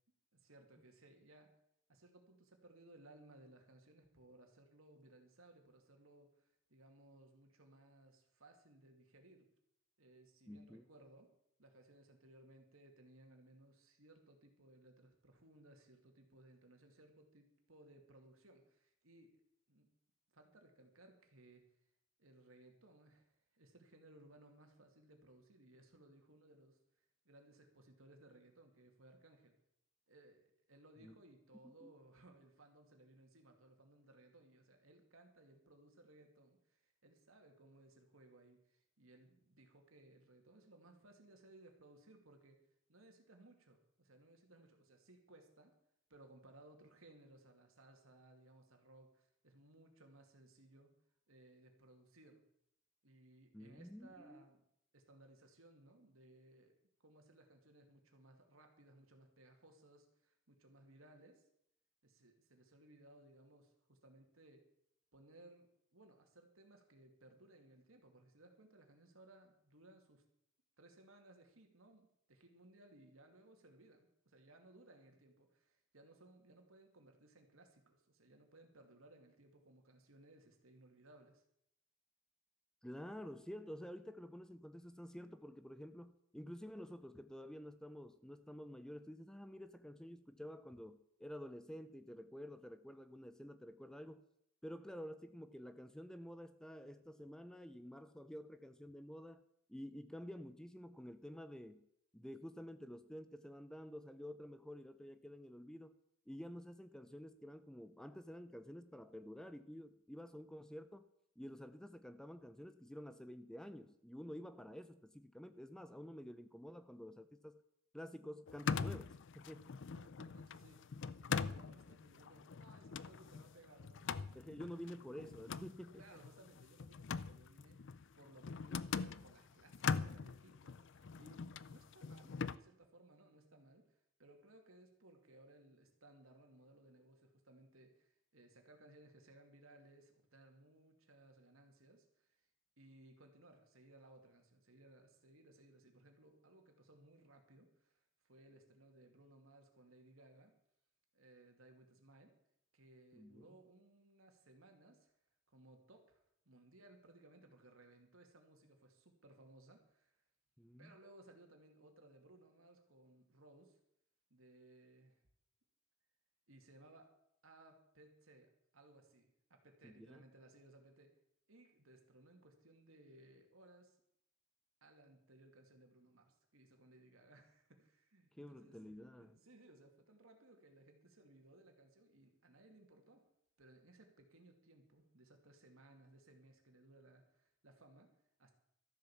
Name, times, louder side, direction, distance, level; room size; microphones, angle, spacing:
voice 1, 0.3-1.5 1.9-9.5 10.0-11.3 11.6-19.4 19.7-19.9 20.3-21.6 22.2-26.8 27.2-29.6 30.1-42.6 42.9-45.7 46.1-50.9 51.3-52.4 53.0-54.6 54.9-61.5 62.0-64.6 65.1-70.2 70.8-81.4 115.9-116.2 119.7-124.4 124.8-125.0 125.9-142.5 142.8-150.6 151.1-152.4 152.7-155.2 155.5-160.2 160.8-163.8 164.3-165.2 166.5-167.2 167.4-171.2 171.5-174.0 174.8-178.8 179.2-183.3 183.6-188.1 188.4-188.5, right 2 dB, 75° right, 2.5 m, -63 dB
voice 2, 10.5-10.9 31.0-31.1 31.8-31.9 53.5-54.4 82.8-94.3 94.6-99.4 99.7-101.9 102.1-106.0 106.3-111.1 111.4-117.6 117.9-119.8 124.3-126.0 153.1-153.5 160.6-161.0 169.8-170.2 178.3-179.4, equal, 5° left, 0.6 m, -50 dB
Oar Hinges On Rowboat, 118.5-129.3 129.7-132.6, left 5 dB, 60° left, 0.5 m, -42 dB
13.5 x 8.0 x 7.2 m
head